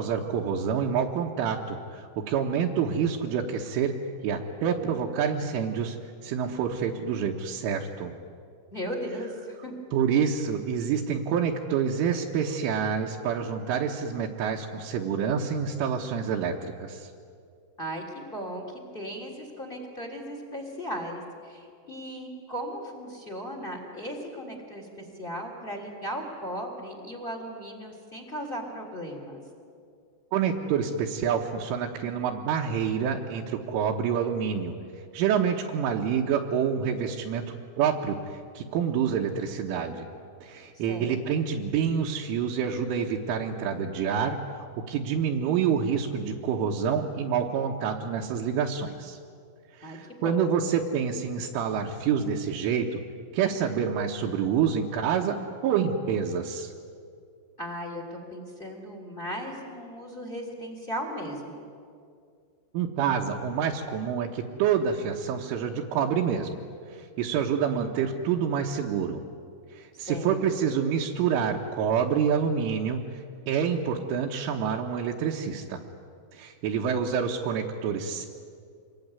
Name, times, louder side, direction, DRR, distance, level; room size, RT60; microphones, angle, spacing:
voice 1, 0.0-4.0 4.2-6.0 6.2-8.1 9.9-17.1 30.3-37.4 37.8-40.1 40.4-49.2 49.7-53.0 53.3-56.7 62.7-66.6 66.9-69.2 69.7-75.8 76.3-78.3, right 7 dB, 75° right, -2 dB, 3.6 m, -27 dB
voice 2, 8.7-9.7 17.8-29.4 40.7-41.1 49.8-50.0 50.2-50.5 57.6-61.7 67.9-68.0 70.1-70.4, equal, 15° left, 3 dB, 2.6 m, -37 dB
27.0 x 21.5 x 9.6 m, 2.3 s
omnidirectional pair, 5.9 m